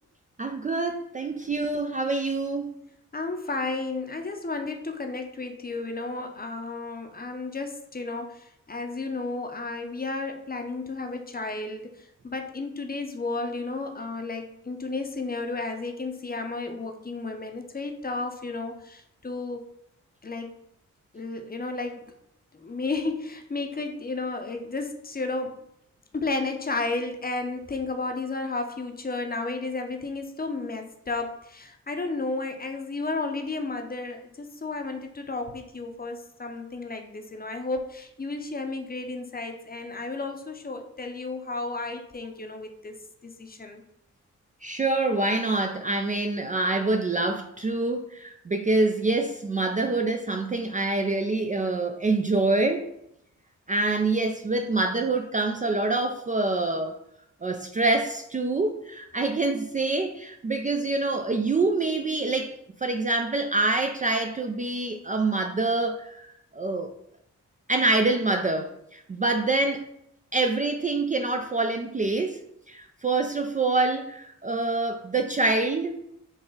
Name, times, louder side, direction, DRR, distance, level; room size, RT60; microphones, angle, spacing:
voice 1, 0.4-2.8 44.6-52.9 53.7-57.0 57.4-66.3 66.5-66.9 67.7-69.9 70.3-72.4 72.7-76.0, right 2 dB, 25° right, 5 dB, 0.4 m, -26 dB
voice 2, 3.1-19.6 20.2-20.5 21.1-22.1 22.5-25.6 26.1-42.9 43.2-43.8, left 3 dB, 30° left, 5 dB, 0.7 m, -33 dB
4.0 x 2.4 x 3.8 m, 0.77 s
cardioid pair, 45°, 32 cm